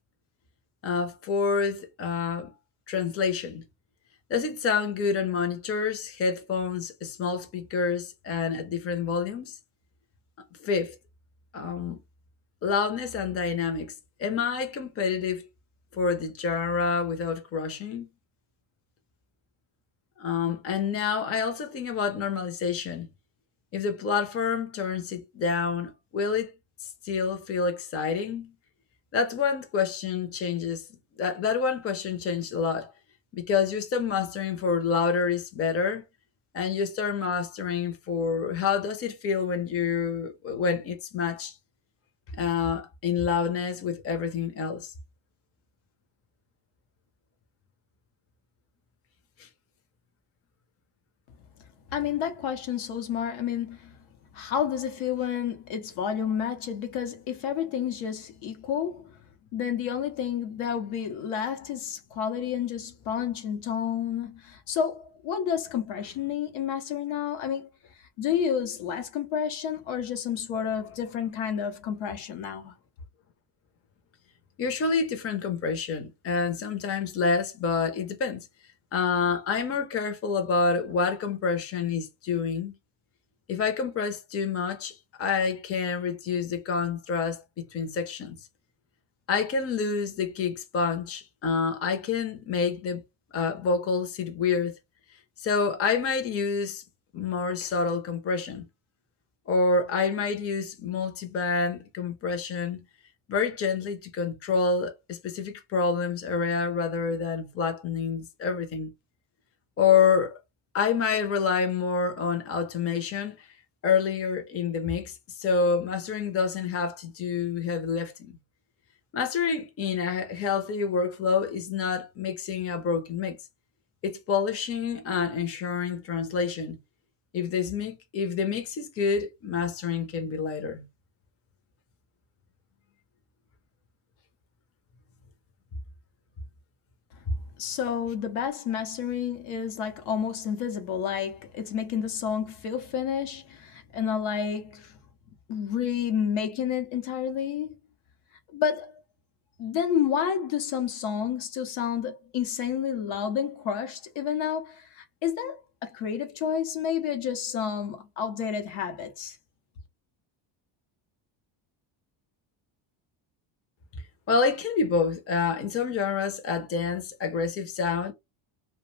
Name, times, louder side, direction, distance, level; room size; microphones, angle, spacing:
voice 1, 0.8-2.5 2.9-3.6 4.3-9.6 10.6-10.9 11.5-12.0 12.6-13.9 14.2-15.5 15.9-18.1 20.2-23.1 23.7-26.5 27.0-28.5 29.1-30.9 31.2-32.9 33.3-36.0 36.5-41.5 42.3-44.9 49.4-49.5 74.6-78.5 78.9-82.7 83.5-88.4 89.3-93.0 93.3-94.7 95.4-96.8 97.1-98.7 99.5-102.9 103.3-108.9 109.8-110.4 110.7-113.5 113.8-118.3 119.1-123.4 124.0-126.8 127.3-130.8 164.3-168.1, left 5 dB, 30° left, 0.6 m, -28 dB
voice 2, 51.9-53.9 54.3-59.1 59.5-67.7 68.2-72.8 137.6-145.0 145.5-147.8 148.5-148.9 149.6-159.4, left 8 dB, 75° left, 0.8 m, -30 dB
2.4 x 2.2 x 3.0 m
cardioid pair, 115°, 48 cm